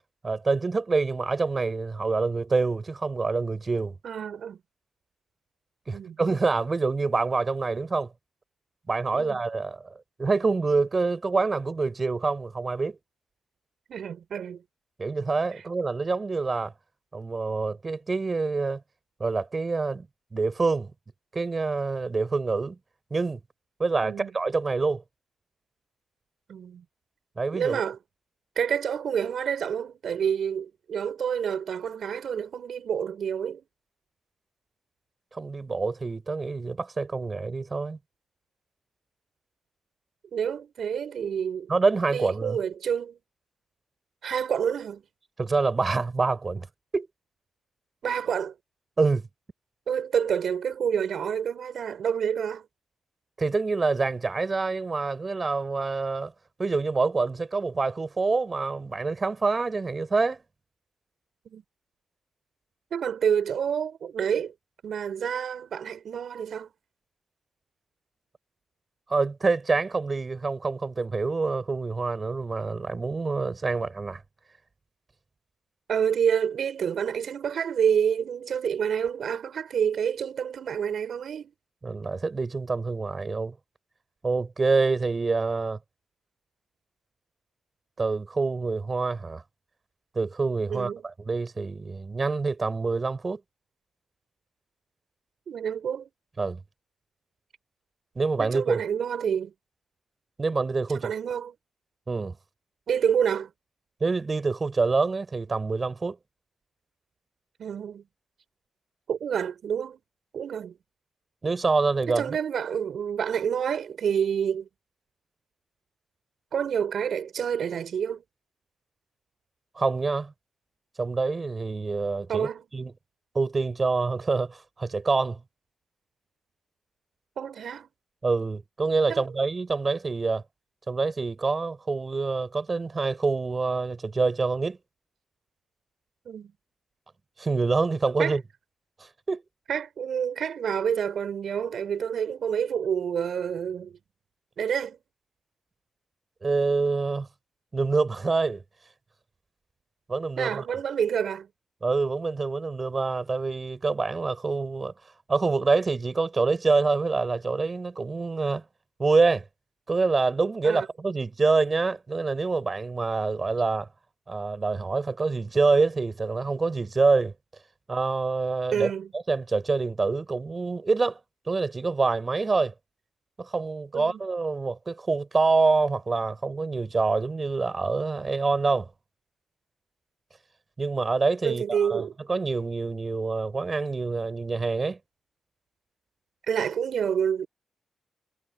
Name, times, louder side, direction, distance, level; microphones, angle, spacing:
voice 1, 0.2-4.0 5.9-8.1 8.9-13.0 15.0-16.7 17.1-18.8 19.2-20.1 20.3-20.9 21.3-22.8 23.1-23.4 23.8-25.0 27.4-27.8 35.3-38.0 41.7-42.6 45.4-46.7 46.9-47.1 49.0-49.3 53.4-56.3 56.6-60.4 69.1-74.2 81.8-83.5 84.2-85.8 88.0-89.4 90.1-93.4 96.4-96.6 98.2-98.8 100.4-101.1 102.1-102.3 104.0-106.2 111.4-112.4 119.8-120.3 121.0-122.9 123.3-125.4 128.2-130.4 130.9-134.8 137.4-138.4 139.0-139.4 146.4-147.3 147.7-148.6 150.1-150.5 151.8-154.9 155.3-158.6 159.0-159.4 159.9-163.9 164.3-167.3 167.9-168.9 169.3-171.2 171.5-172.7 173.4-178.9 180.8-185.0, right 4 dB, 40° right, 7.3 m, -26 dB
voice 2, 4.0-4.6 5.9-6.2 9.1-9.4 13.9-14.6 24.0-24.3 26.5-26.8 27.5-28.0 28.6-33.6 40.3-41.7 42.1-43.2 44.2-45.0 48.0-48.5 49.9-52.6 61.4-61.6 62.9-64.5 64.8-66.7 75.9-81.5 90.7-91.0 95.5-96.1 98.4-99.5 100.9-101.5 102.9-103.5 107.6-108.0 109.1-110.0 110.3-110.8 112.1-114.7 116.5-118.2 122.3-122.6 127.4-127.9 129.1-129.2 136.2-136.5 138.2-138.4 139.7-144.0 144.6-145.0 150.4-151.5 160.6-160.9 168.7-169.1 173.9-174.2 181.4-182.1 186.5-187.5, right 8 dB, 75° right, 6.3 m, -28 dB
supercardioid pair, 50°, 0 cm